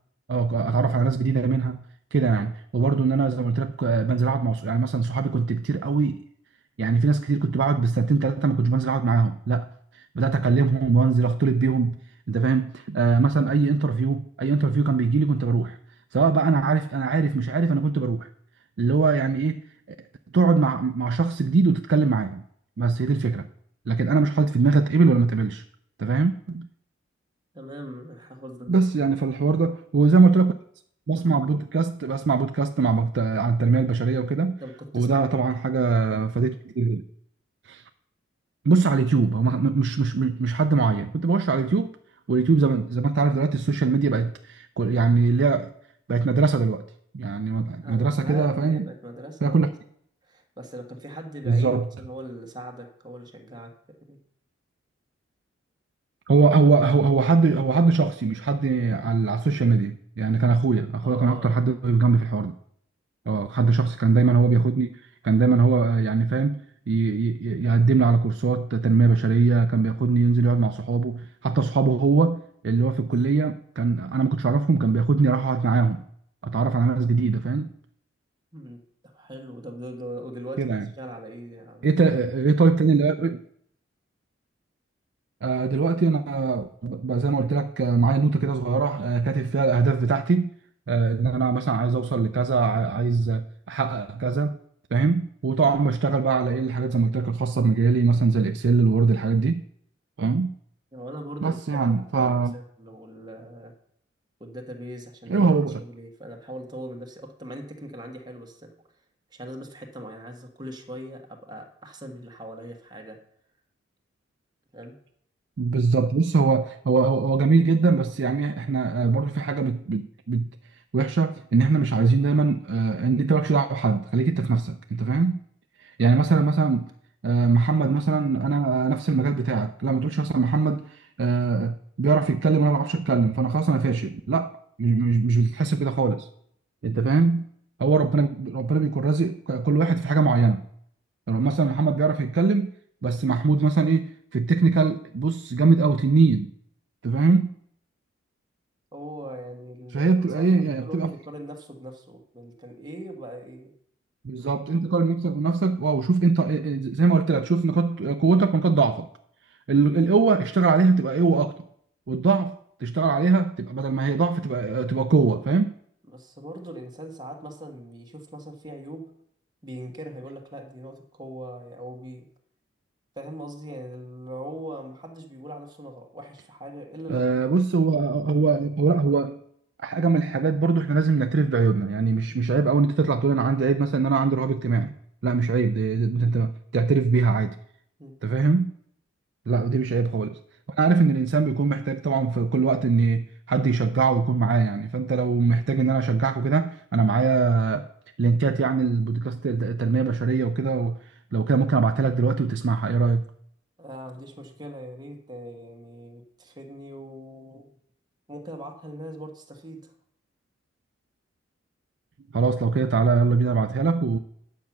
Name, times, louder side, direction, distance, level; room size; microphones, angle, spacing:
voice 1, 0.3-1.8 2.1-6.2 6.8-9.7 9.9-12.0 12.3-15.8 16.1-18.3 18.8-19.6 20.3-22.4 22.8-23.5 23.9-25.6 26.0-26.7 28.7-30.5 31.1-34.6 34.9-37.0 37.7-37.8 38.7-41.9 42.3-45.7 46.1-46.9 47.1-48.9 49.4-49.7 51.5-51.9 56.3-62.5 63.3-64.9 65.2-66.6 66.9-76.0 76.4-77.7 80.6-80.9 81.8-83.4 85.4-90.5 90.9-94.6 94.9-99.6 100.2-100.5 101.4-102.5 105.3-105.8 115.6-120.5 120.9-125.4 125.8-126.9 127.2-134.5 134.8-136.3 136.8-137.5 137.8-140.6 141.3-142.7 143.0-146.5 147.0-147.5 149.9-151.1 154.2-159.1 159.7-161.6 162.1-162.6 162.8-165.7 177.1-179.4 179.8-185.0 185.2-187.6 188.2-188.7 189.5-190.4 190.8-197.9 198.2-201.0 201.3-203.2 212.3-214.2, right 4 dB, 65° right, 0.4 m, -22 dB
voice 2, 27.5-28.8 34.6-35.5 47.8-49.7 50.2-53.7 54.0-54.2 61.0-61.6 78.5-78.8 79.1-80.7 81.0-81.9 100.9-103.7 104.4-105.5 105.8-108.7 109.3-113.2 114.7-115.0 148.9-153.7 166.1-169.1 169.6-172.3 173.2-177.5 182.3-182.4 186.2-186.4 188.0-188.2 203.8-207.8 208.3-209.9, right 1 dB, 20° right, 1.4 m, -40 dB
9.5 x 7.2 x 5.9 m
head